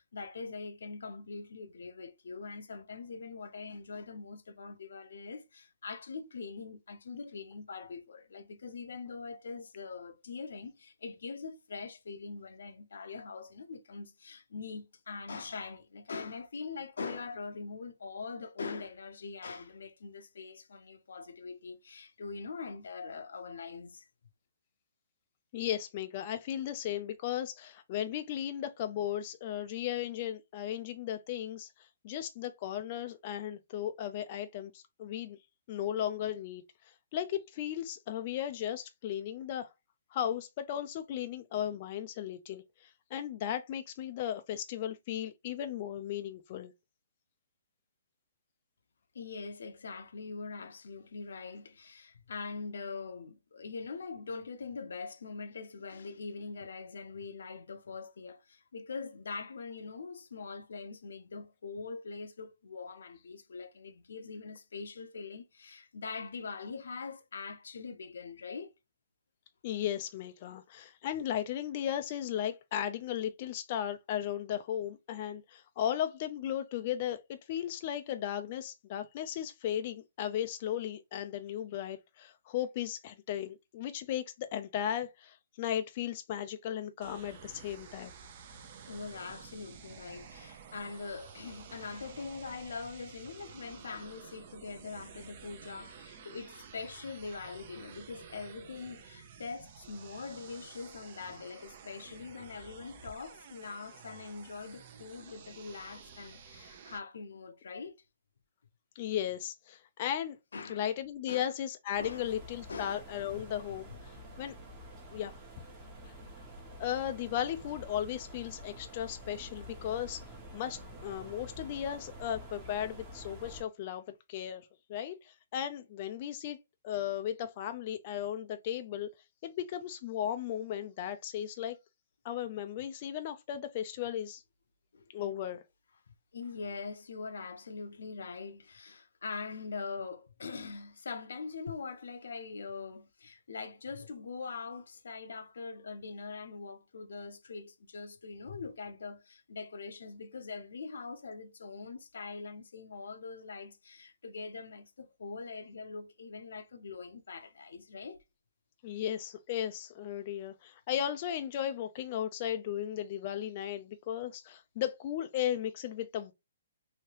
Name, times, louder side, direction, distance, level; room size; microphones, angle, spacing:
voice 1, 0.0-24.0 49.1-68.7 88.9-108.0 110.5-110.8 111.3-111.5 112.0-112.2 112.7-113.0 113.4-113.5 134.9-135.1 136.3-158.2, left 4 dB, 80° left, 0.6 m, -43 dB
voice 2, 25.5-35.4 35.7-39.7 40.1-46.7 69.6-88.1 109.0-110.4 110.7-114.6 115.1-115.3 116.1-116.2 116.8-120.2 120.5-124.0 124.3-126.6 126.8-129.1 129.4-131.8 132.2-134.4 135.1-135.6 158.8-166.3, left 10 dB, 35° left, 0.3 m, -36 dB
sound 1, 87.0-107.0, right 6 dB, 35° right, 0.6 m, -51 dB
sound 2, 111.9-123.6, equal, 15° right, 0.9 m, -48 dB
3.1 x 2.7 x 2.8 m
hypercardioid pair, 165°, 0 cm